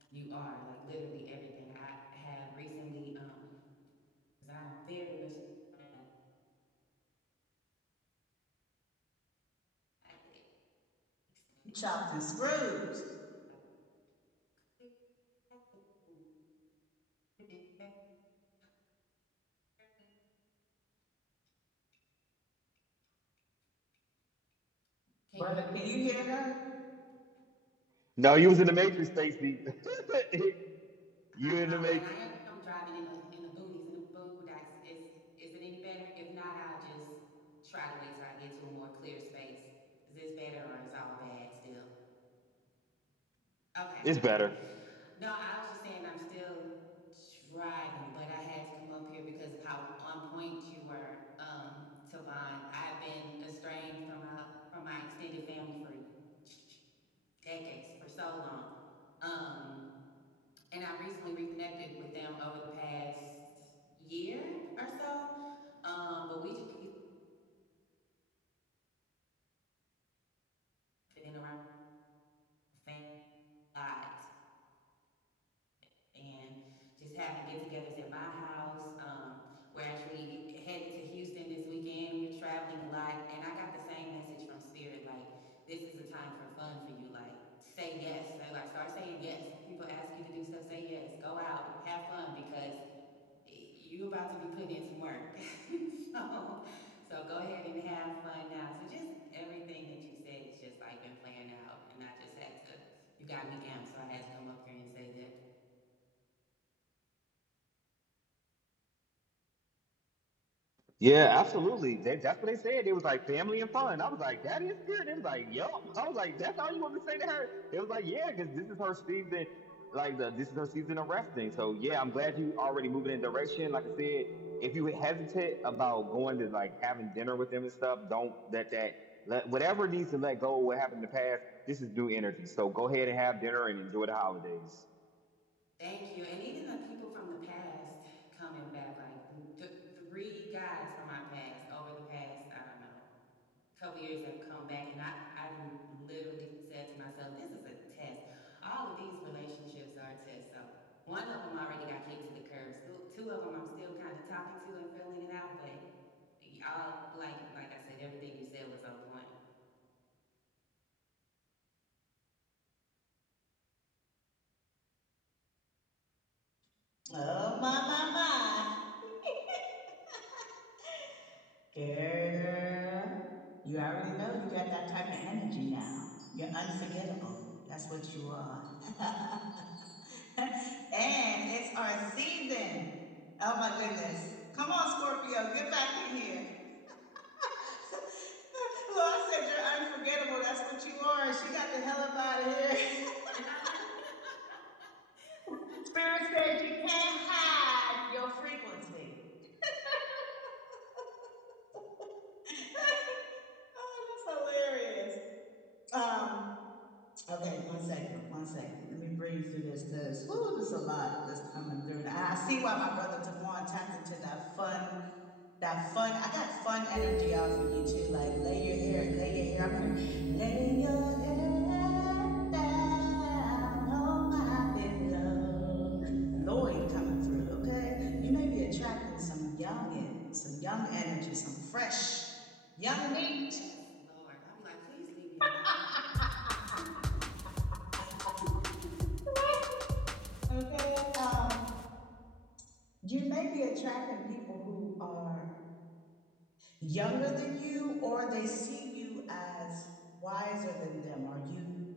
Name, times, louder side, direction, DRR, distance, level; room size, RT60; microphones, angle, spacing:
voice 1, 0.1-3.5 4.4-5.4 5.7-6.1 10.0-10.4 11.6-11.7 13.5-13.6 14.8-14.9 15.5-15.6 16.1-16.2 17.5-17.9 19.8-20.1 25.3-25.8 31.4-35.0 35.4-37.1 37.6-39.6 40.1-41.9 43.7-46.8 47.1-56.1 56.4-56.8 57.4-58.7 59.2-59.8 60.7-63.7 64.0-66.9 71.2-71.6 72.8-73.0 73.7-74.3 76.1-92.8 93.4-102.8 103.2-105.3 135.8-139.7 140.0-143.1 143.8-150.7 151.1-155.8 156.4-159.3 193.3-194.9 195.2-195.4 195.7-196.0 232.8-232.9 233.5-236.2 236.8-236.9 237.1-237.4 238.0-238.2 238.8-239.1, left 1 dB, 60° left, 1 dB, 7.4 m, -45 dB
voice 2, 11.7-13.0 25.3-26.6 167.1-169.6 170.1-170.5 170.8-171.4 171.7-173.2 173.6-182.9 183.4-186.5 187.4-193.7 195.5-195.6 195.9-199.2 199.6-201.3 201.7-201.8 202.4-203.2 203.7-205.1 205.9-206.4 207.3-214.9 215.6-232.2 232.8-233.6 235.4-236.8 237.7-238.3 239.3-239.8 240.5-241.7 243.0-245.6 246.6-249.9 250.2-251.8, left 1 dB, 25° left, 0 dB, 7.2 m, -36 dB
voice 3, 28.2-30.6 31.4-32.0 44.0-44.5 111.0-119.5 119.9-124.3 124.6-128.9 129.3-131.4 131.7-134.7, right 2 dB, 20° right, 13 dB, 0.8 m, -32 dB
sound 1, 113.3-126.5, right 1 dB, 80° right, 2.3 m, -46 dB
sound 2, 216.9-228.7, right 2 dB, 45° right, 3.0 m, -35 dB
sound 3, 236.1-241.8, equal, 5° left, 1.3 m, -36 dB
26.0 x 24.5 x 8.9 m, 2.1 s
head